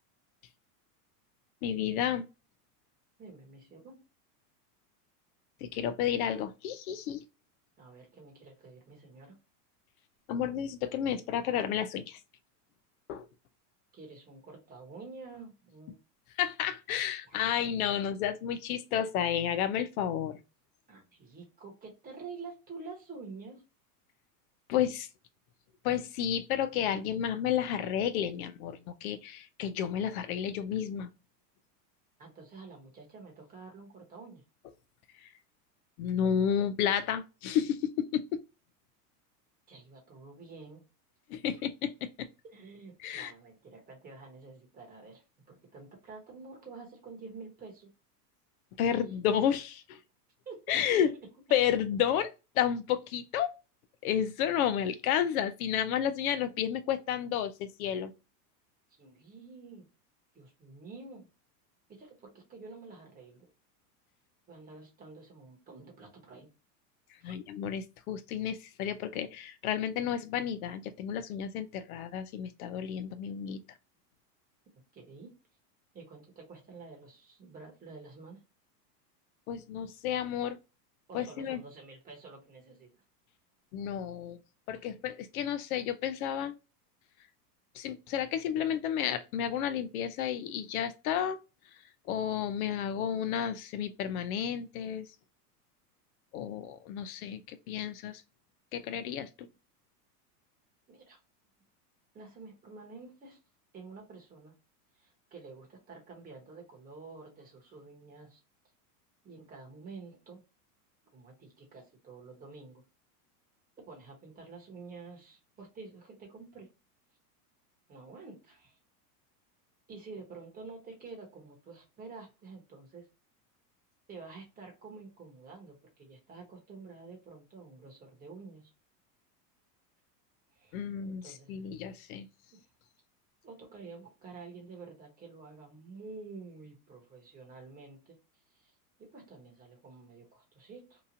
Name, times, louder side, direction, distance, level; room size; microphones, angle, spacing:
voice 1, 1.6-2.3 5.6-7.2 10.3-12.2 13.1-13.3 16.4-20.4 24.7-25.1 25.8-31.1 35.2-35.3 36.0-38.4 41.3-42.3 43.0-43.3 48.8-50.0 50.7-51.1 51.5-53.5 54.0-58.1 67.2-73.6 79.5-80.6 81.1-81.6 83.7-84.4 84.7-86.5 87.7-91.4 92.1-95.1 96.3-98.2 98.7-99.5 130.7-132.3, left 9 dB, 65° left, 0.5 m, -31 dB
voice 2, 3.2-4.0 7.8-9.4 13.9-16.0 17.2-17.4 20.9-23.6 32.2-34.4 39.7-40.8 42.5-47.9 48.8-49.0 50.4-51.2 58.9-59.9 60.3-61.3 61.9-63.5 64.5-66.5 67.2-67.3 74.9-75.4 75.9-78.4 81.1-82.9 100.9-101.2 102.1-103.4 103.7-104.5 104.9-108.4 109.2-110.4 111.1-112.8 113.9-116.7 117.9-118.8 119.9-123.1 124.1-128.7 130.5-131.7 132.5-132.6 133.4-138.2 138.5-138.7 139.0-141.0, right 4 dB, 20° right, 1.0 m, -49 dB
2.9 x 2.4 x 2.6 m
supercardioid pair, 140°, 47 cm